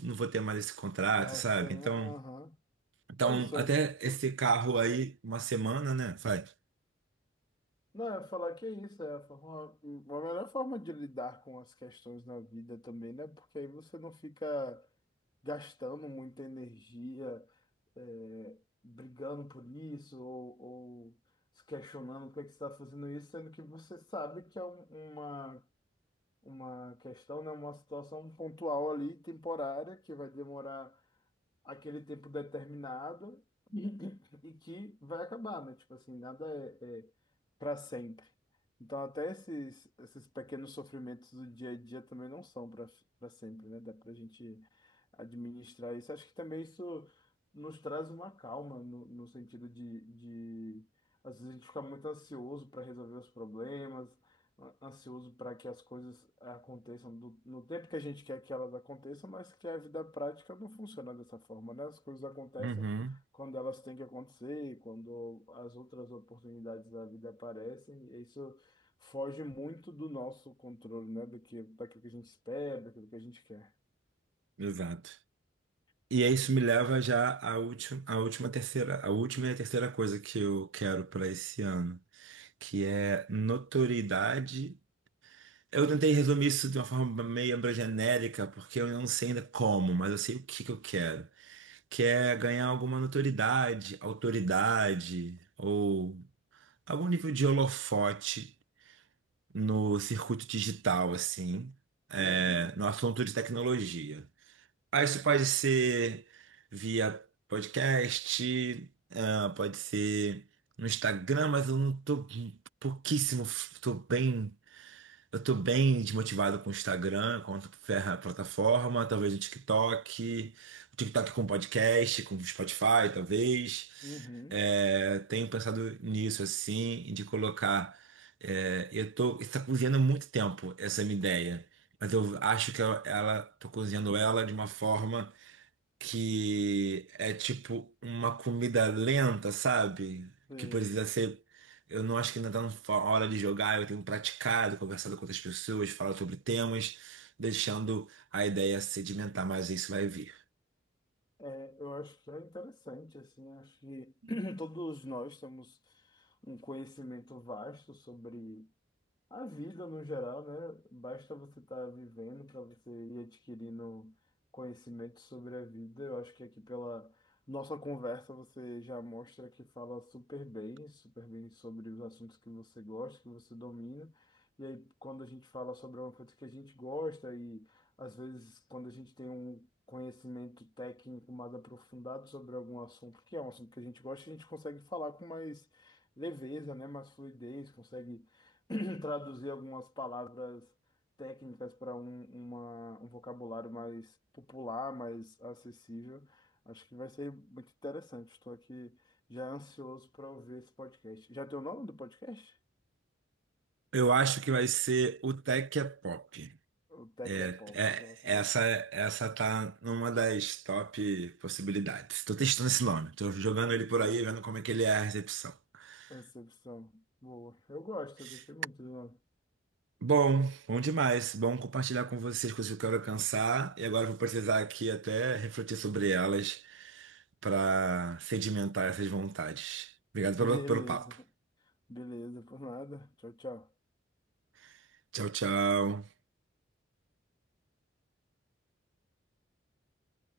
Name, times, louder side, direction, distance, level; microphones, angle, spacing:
voice 1, 0.0-2.1 3.1-6.5 62.6-63.2 74.6-75.2 76.1-84.8 85.7-96.2 96.9-98.5 99.5-101.7 102.1-104.3 104.9-106.2 106.7-110.4 110.8-124.2 124.5-131.7 132.0-135.6 136.0-140.3 140.6-141.4 141.9-150.4 203.9-206.5 207.3-216.1 220.0-231.0 235.1-236.1, right 5 dB, 80° right, 0.6 m, -31 dB
voice 2, 1.2-2.6 3.2-4.2 7.9-14.9 15.4-17.5 18.0-21.2 21.7-25.7 26.4-31.0 31.6-33.4 33.7-37.1 37.6-38.3 38.8-47.2 47.5-50.9 51.2-62.9 63.3-68.7 69.0-73.7 102.2-102.7 124.0-124.6 140.5-140.9 151.4-155.8 156.1-158.7 159.3-164.1 164.5-167.1 167.5-190.7 191.2-199.0 199.3-202.5 206.9-208.5 213.7-214.3 216.1-219.1 230.4-231.0 231.9-233.7, left 1 dB, 25° left, 2.0 m, -43 dB
head